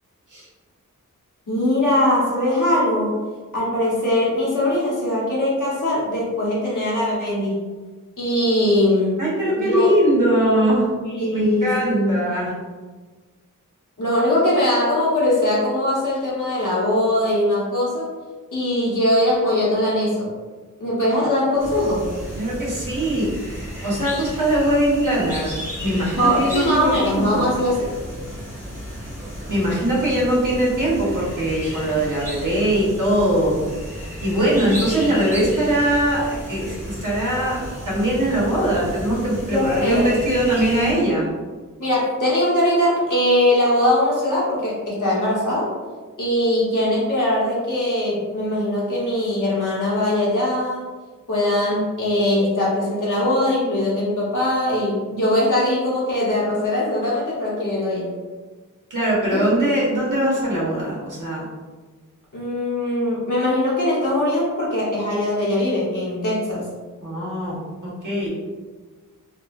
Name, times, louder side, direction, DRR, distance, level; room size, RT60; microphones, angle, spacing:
voice 1, 1.5-3.2 3.5-7.6 8.2-9.2 9.6-9.9 11.0-12.1 14.0-18.1 18.5-20.3 20.8-22.1 26.2-27.8 39.5-40.0 41.8-45.7 46.2-50.8 51.3-58.1 59.3-59.4 62.3-66.7, left 1 dB, 65° left, -6 dB, 1.1 m, -21 dB
voice 2, 9.2-10.9 11.3-12.5 22.3-23.3 23.7-25.5 25.8-27.4 29.5-33.6 34.2-41.3 58.9-61.5 67.0-68.3, right 1 dB, 70° right, -7 dB, 1.3 m, -21 dB
sound 1, 21.6-40.9, equal, 5° right, 1.2 m, -33 dB
4.0 x 2.3 x 2.6 m, 1.4 s
wide cardioid pair, 75°, 33 cm